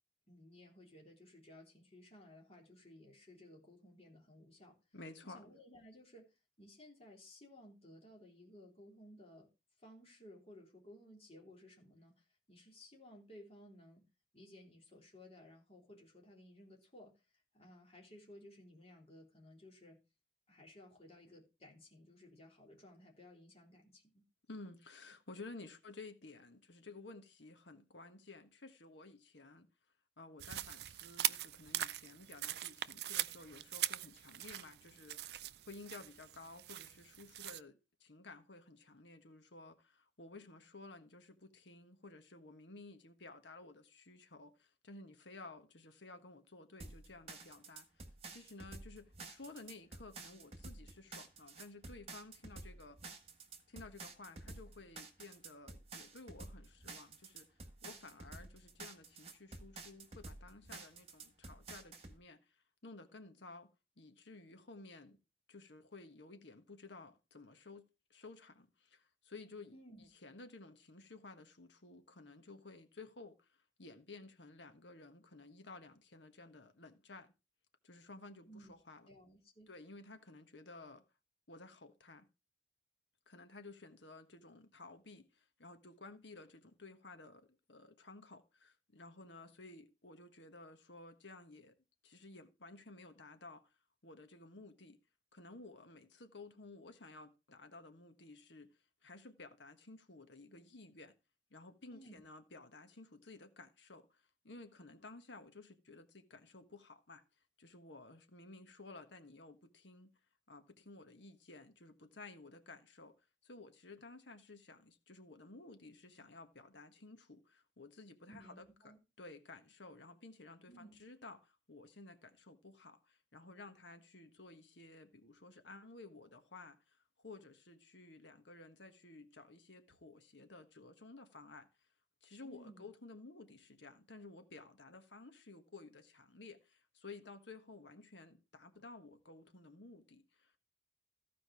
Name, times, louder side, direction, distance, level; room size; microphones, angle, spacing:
voice 1, 0.3-4.7 5.2-9.5 9.8-14.0 14.3-17.1 17.5-20.0 20.5-24.2 69.7-70.0 78.5-78.7 79.1-79.7 101.9-102.2 118.3-119.0 120.7-121.0 132.4-132.9, left 1 dB, 35° left, 3.4 m, -58 dB
voice 2, 4.9-5.4 24.5-29.7 30.2-53.0 53.7-57.5 57.8-63.7 64.0-65.2 65.5-77.3 77.8-79.1 79.7-81.0 81.5-82.3 83.3-91.7 92.0-93.7 94.0-95.0 95.3-101.1 101.5-107.2 107.6-110.1 110.5-113.1 113.4-118.7 119.2-131.7 132.2-140.6, left 3 dB, 80° left, 1.5 m, -54 dB
sound 1, 30.4-37.6, right 13 dB, 60° right, 0.4 m, -41 dB
sound 2, 46.8-62.2, right 3 dB, 35° right, 1.6 m, -51 dB
15.0 x 5.1 x 4.9 m
head